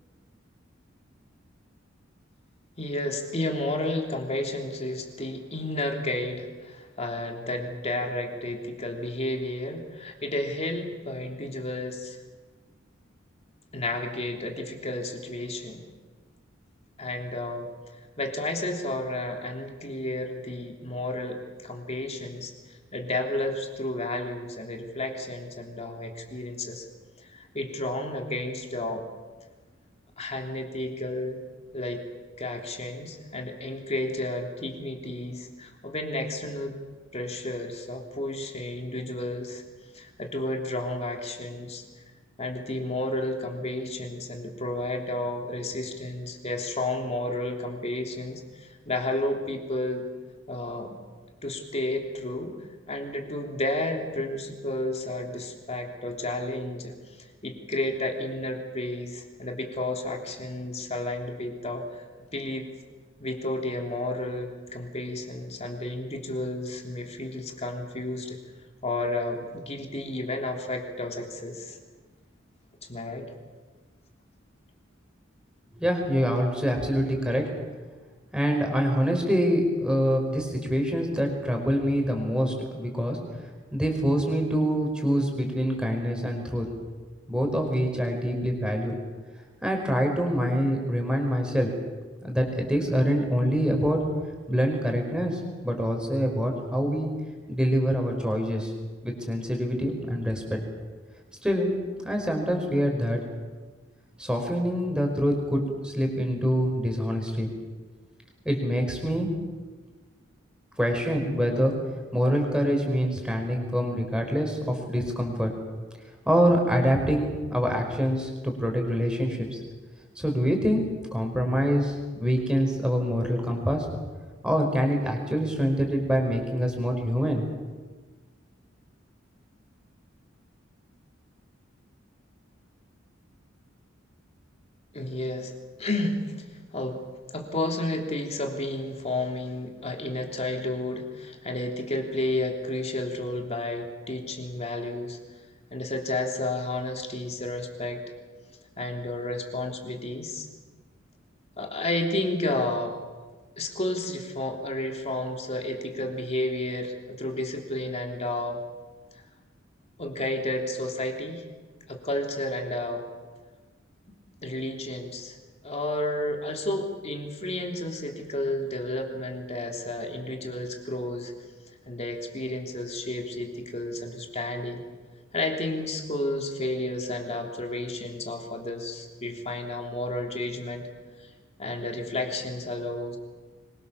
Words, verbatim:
Yes, a moral compassion is the inner guide uh, that direct ethical behavior. It helps uh, individuals navigate a difficult situation, and uh, where choices are uh, unclear, the moral compassion uh, develops through values and reflections and uh, experiences. It wrong against uh, unethical like actions and encourage uh, dignities when external pressures uh, push uh, individuals uh, toward wrong actions, and the moral compassions and provide uh, resistance. A strong moral compassions that allow people uh, to stay true and to their principles or despite or challenge. It creates an inner peace, and because actions aligned with the belief without a moral compassion, and the individuals may feel confused or uh, guilty even affect our success. It's right. Yeah, you are also absolutely correct. And I honestly, uh, these situations that trouble me the most because they force me to choose between kindness and truth, both of which I deeply value. I try to my, remind myself that ethics aren't only about blunt correctness, but also about how we deliver our choices with sensitivity and respect. Still, I sometimes fear that softening the truth could slip into dishonesty. It makes me question whether moral courage means standing firm regardless of discomfort or adapting our actions to protect relationships. So, do you think compromise weakens our moral compass, or can it actually strengthen it by making us more human? Yes. a, a person ethics of being forming uh, in a childhood, and ethical play a crucial role by teaching values and such as uh, honesty, respect, and uh, responsibilities. Uh, I think uh, schools reform, reforms uh, ethical behavior through discipline and uh, a guided society, a culture, and uh, religions, or also influences ethical development as uh, individuals grows and their experiences shapes ethical understanding. And I think schools failures and observations of others refine our moral judgment, and reflections allows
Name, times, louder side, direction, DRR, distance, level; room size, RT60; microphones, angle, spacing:
voice 1, 2.8-12.2 13.7-15.8 17.0-17.7 18.2-22.5 22.9-26.8 27.3-29.0 30.2-31.4 31.7-32.0 32.4-36.7 37.1-39.6 39.9-41.8 42.4-50.0 50.5-51.0 51.4-52.5 52.9-56.9 57.2-62.0 62.3-62.7 63.2-68.4 68.8-71.8 72.9-73.3 134.9-135.5 135.8-136.5 136.7-137.0 137.3-145.2 145.7-148.0 148.8-150.5 151.6-153.0 153.6-158.6 160.0-161.4 161.9-163.1 164.4-165.4 165.6-171.3 171.9-174.8 175.3-180.9 181.6-183.2, left 1 dB, 35° left, 3 dB, 3.4 m, -31 dB
voice 2, 75.8-77.4 78.3-83.2 83.7-86.7 87.3-89.0 89.6-91.7 92.2-94.0 94.5-97.1 97.5-98.7 99.0-100.6 101.4-101.8 102.0-103.2 104.2-107.5 108.4-109.3 110.8-111.7 112.1-115.5 116.2-119.6 120.2-120.8 121.1-123.9 124.4-127.4, equal, 5° right, 2 dB, 5.0 m, -25 dB
25.5 x 23.0 x 7.2 m, 1.4 s
head